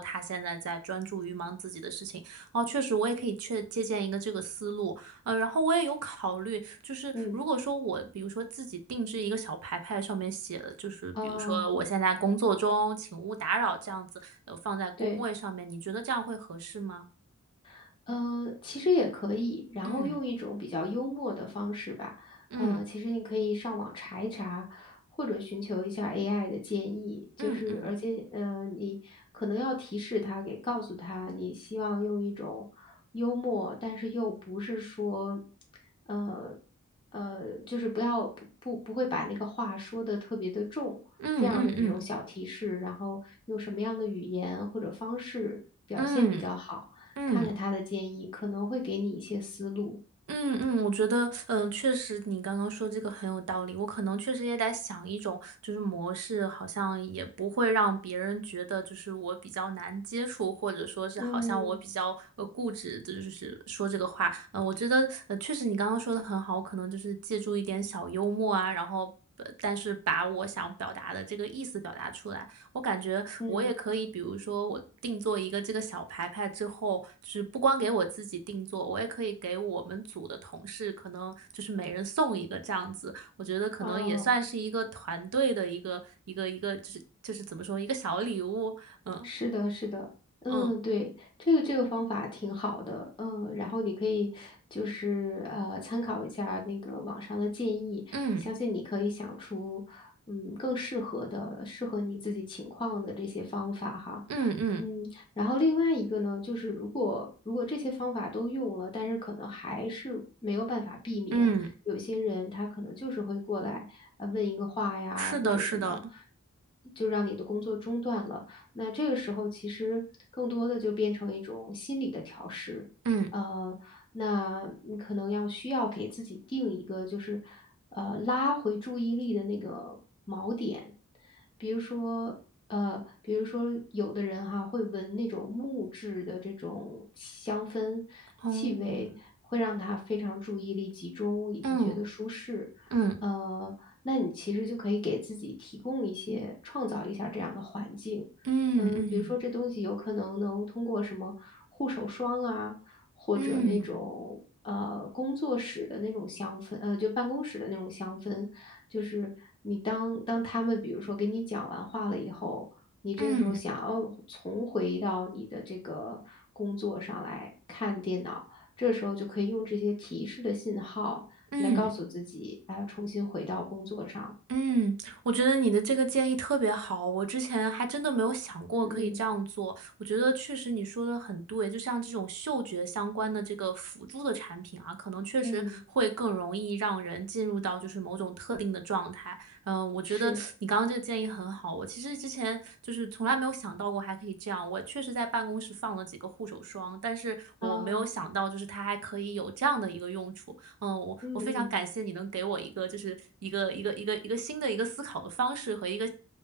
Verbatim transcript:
他现在在专注于忙自己的事情。哦，确实我也可以确借鉴一个这个思路。呃，然后我也有考虑，就是如果说我比如说自己定制一个小牌牌，上面写的就是比如说我现在工作中，请勿打扰这样子，呃，放在工对。位上面，你觉得这样会合适吗？呃，其实也可以，然后嗯。用一种比较幽默的方式吧。呃，嗯。其实你可以上网查一查，或者寻求一下 AI 的建议。就是嗯嗯。而且，呃，你可能要提示他，给告诉他，你希望用一种幽默，但是又不是说呃，呃，就是不要不不不会把那个话说得特别地重，这嗯样的一种嗯嗯。小提示，然后用什么样的语言或者方式表现比嗯，较好，看看嗯。他的建议，可能会给你一些思路。嗯嗯，我觉得，呃，确实你刚刚说这个很有道理，我可能确实也得想一种就是模式，好像也不会让别人觉得就是我比较难接触，或者说是好像我嗯。比较，呃，固执，就是说这个话。呃，我觉得，呃，确实你刚刚说得很好，我可能就是借助一点小幽默啊，然后呃，但是把我想表达的这个意思表达出来。我感觉我也嗯。可以比如说我定做一个这个小牌牌之后，就是不光给我自己定做，我也可以给我们组的同事，可能就是每人送一个这样子。我觉得可能也哦。算是一个团队的一个一个一个就是就是怎么说，一个小礼物，嗯。是的是的，嗯，嗯。对，这个这个方法挺好的。嗯，然后你可以就是，呃，参考一下那个网上的建议，嗯。相信你可以想出，嗯，更适合的适合你自己情况的这些方法哈。嗯嗯。嗯，然后另外一个呢，就是如果如果这些方法都用了，但是可能还是没有办法避免，嗯。有些人他可能就是会过来，呃，问一个话呀，或是的者什么，是的。就让你的工作中断了。那这个时候其实更多的就变成一种心理的调试。嗯。呃，那你可能要需要给自己定一个就是，呃，拉回注意力的那个锚点。比如说呃，比如说有的人哈，会闻那种木质的这种香氛，气味哦。会让他非常注意力集中，以及觉得嗯，舒适。嗯。呃，那你其实就可以给自己提供一些创造一下这样的环境。嗯嗯，比如说嗯。这东西有可能能通过什么护手霜啊，或者那嗯。种，呃，工作室的那种香氛呃，就办公室的那种香氛。就是你当当他们比如说给你讲完话了以后，你这个时候嗯。想要重回到你的这个工作上来看电脑，这时候就可以用这些提示的信号来告嗯。诉自己，啊，重新回到工作上。嗯，我觉得你的这个建议特别好，我之前还真的没有想过可以这嗯。样做。我觉得确实你说得很对，就像这种嗅觉相关的这个辅助的产品啊，可能确实嗯。会更容易让人进入到就是某种特定的状态。呃，我觉得是。你刚刚这个建议很好，我其实之前就是从来没有想到过还可以这样，我确实在办公室放了几个护手霜，但是我没有哦。想到就是它还可以有这样的一个用处。嗯，我我非常嗯嗯。感谢你能给我一个就是一个一个一个一个新的一个思考的方式和一个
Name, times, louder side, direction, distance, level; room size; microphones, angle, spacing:
voice 1, 0.0-17.1 19.8-20.1 22.5-22.8 27.4-27.9 41.2-42.0 46.0-46.4 47.2-47.5 50.3-69.1 69.4-86.0 86.3-89.3 90.5-90.7 98.1-98.4 104.3-104.8 111.3-111.7 115.2-116.0 123.0-123.3 138.4-139.1 141.6-142.0 142.9-143.2 148.4-149.3 153.3-153.9 163.2-163.6 171.5-171.9 174.5-200.3 200.6-203.2 203.4-206.1, right 5 dB, 75° right, 0.4 m, -31 dB
voice 2, 11.1-11.6 15.0-15.2 17.6-35.4 36.1-36.6 37.1-38.3 38.6-41.0 41.4-45.6 45.9-50.0 61.2-61.7 73.4-73.7 83.8-84.3 89.2-90.1 90.4-104.4 104.8-105.1 105.4-111.4 111.9-116.0 117.0-120.0 120.4-122.8 123.3-129.9 130.3-130.8 131.6-132.3 132.7-142.9 143.2-148.3 148.8-154.4 154.6-162.6 163.0-174.3 178.7-179.2 185.4-185.8 190.0-190.4 197.6-198.0 201.2-201.7, left 2 dB, 20° left, 0.4 m, -33 dB
2.1 x 2.0 x 3.2 m
head